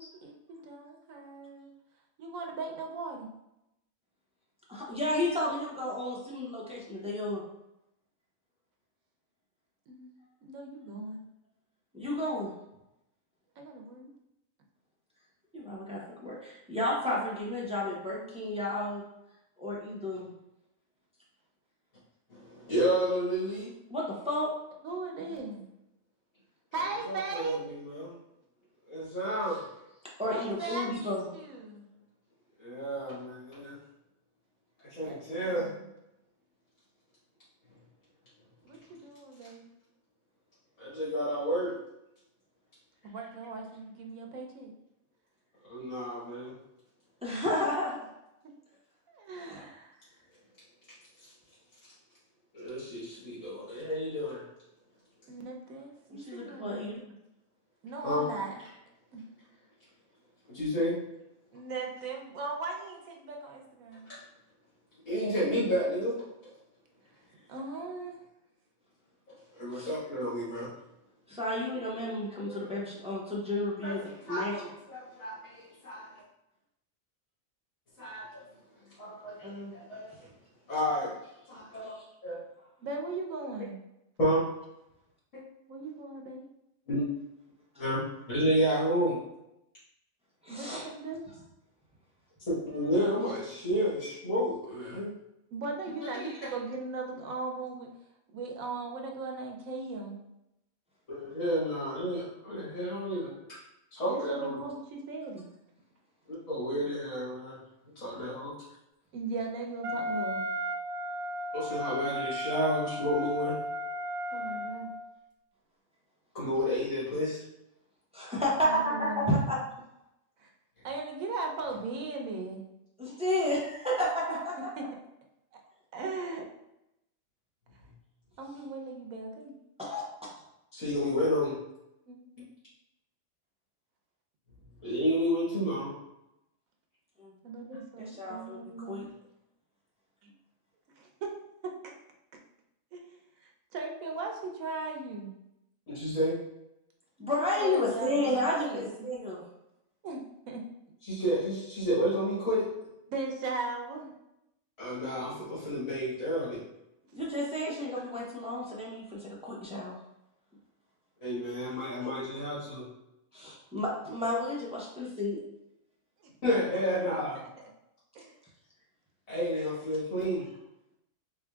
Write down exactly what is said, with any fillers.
You going to bake no party? Uh, yeah, he told me to go on similar location today on. No, you going. You going. I gotta work. You probably gotta fucking work. Y'all probably give me a job at Burger King, y'all, or either. Yeah, Lily. What the fuck? Who it is? Hey, babe. It's out. Or either food people. Yeah, man. I can't tell. What you doing, babe? I just got out of work. Work so hard so you can give me your paycheck? Oh, nah, man. That shit sweet though. How you doing? Nothing. You should look for you. No, um, I'm not. What you say? Nothing. Well, why you ain't take me back on Instagram? You ain't take me back, nigga. Uh-huh. Hey, what's up, on me, man? So you and your man when you come to the baby, um, to the general review mansion. Mm-hmm. Alright. Babe, where you going? Huh? Where you going, baby? Mm-hmm. Huh? This ain't got home. Yeah, I'm like, shit, smoke, man. But no, you not need to go get another um one with, with um, what that girl named K M. Yeah, nah, yeah. What the hell, I don't even talk that one. She said it. That's so weird, yeah, man. Talk that hoe. Yeah, they gonna talk to her. I'm finna hop back in the shower, smoke me one. Oh my god. Come over to eat that pussy. I ain't get out for business. Still. I'm gonna wait till you back. So you gonna be waiting on me? Mm-hmm. You ain't gonna be waiting too long. That shower finna be quick. Turkey, why she try you? What you say? Brian, you was saying, I just was single. She said, she said, what's gonna be quick? The shower. Oh, nah, I'm, I'm finna bathe thoroughly. You just said she ain't gonna be waiting too long, so that means you finna take a quick shower. Hey, man, I might, I might just have to. My, my wish is what she finna see. Yeah, nah. Hey, they don't feel clean.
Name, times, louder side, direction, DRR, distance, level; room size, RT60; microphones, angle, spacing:
voice 1, 0.0-1.7 2.2-3.3 9.9-10.1 10.4-11.2 13.6-14.1 24.8-25.7 26.7-27.6 30.3-31.9 35.0-35.9 38.6-39.6 43.0-44.7 49.1-50.0 55.3-56.9 57.8-58.5 59.1-59.3 61.5-64.1 67.5-68.2 82.8-83.8 85.7-86.5 90.5-91.2 95.5-97.9 98.3-100.2 104.1-105.5 109.1-110.4 114.3-114.9 118.6-119.3 120.4-120.5 120.8-122.7 124.3-124.4 124.8-124.9 125.5-125.6 125.9-126.5 128.4-129.5 132.1-132.3 137.4-139.0 140.2-140.3 141.0-141.3 142.9-145.3 147.6-149.1 150.0-150.6 153.1-154.1 157.1-157.2 164.1-164.4 166.2-166.3 166.7-167.4 168.1-168.3, right 3 dB, 80° right, 2 dB, 1.1 m, -38 dB
voice 2, 4.7-7.4 11.9-12.5 15.5-19.1 19.6-20.3 23.9-24.5 30.2-31.3 47.2-47.9 49.5-49.6 56.3-57.0 69.7-69.9 71.3-74.5 79.4-79.7 81.7-81.9 90.4-90.9 118.1-119.6 123.0-124.4 129.8-130.4 137.2-137.3 138.0-138.6 138.9-139.0 147.2-149.4 157.1-160.0 163.3-165.4, left 1 dB, 5° right, -5 dB, 0.5 m, -32 dB
voice 3, 22.3-23.7 27.1-28.1 28.9-29.6 32.6-33.8 34.8-35.7 40.8-41.7 45.6-46.5 51.8-51.9 52.5-54.4 58.0-58.2 60.5-61.0 64.1-64.2 65.1-66.2 66.4-66.5 69.5-70.7 72.4-72.8 73.8-76.1 78.0-78.4 78.9-80.3 80.7-81.9 82.2-82.4 84.2-84.4 85.3-85.4 86.9-87.0 87.8-88.0 88.3-89.2 92.5-95.1 96.0-96.3 101.1-103.6 103.9-104.6 106.3-107.6 108.0-108.5 111.5-113.6 116.4-117.4 127.8-127.9 130.7-131.6 134.8-135.9 145.9-146.4 151.1-152.7 154.8-156.6 161.2-162.9 166.4-167.4 169.3-170.4, equal, 70° left, -9 dB, 1.8 m, -31 dB
Wind instrument woodwind instrument, 109.8-115.1, equal, 55° right, 0.8 m, -35 dB
3.7 x 3.3 x 2.3 m, 0.87 s
omnidirectional pair, 1.4 m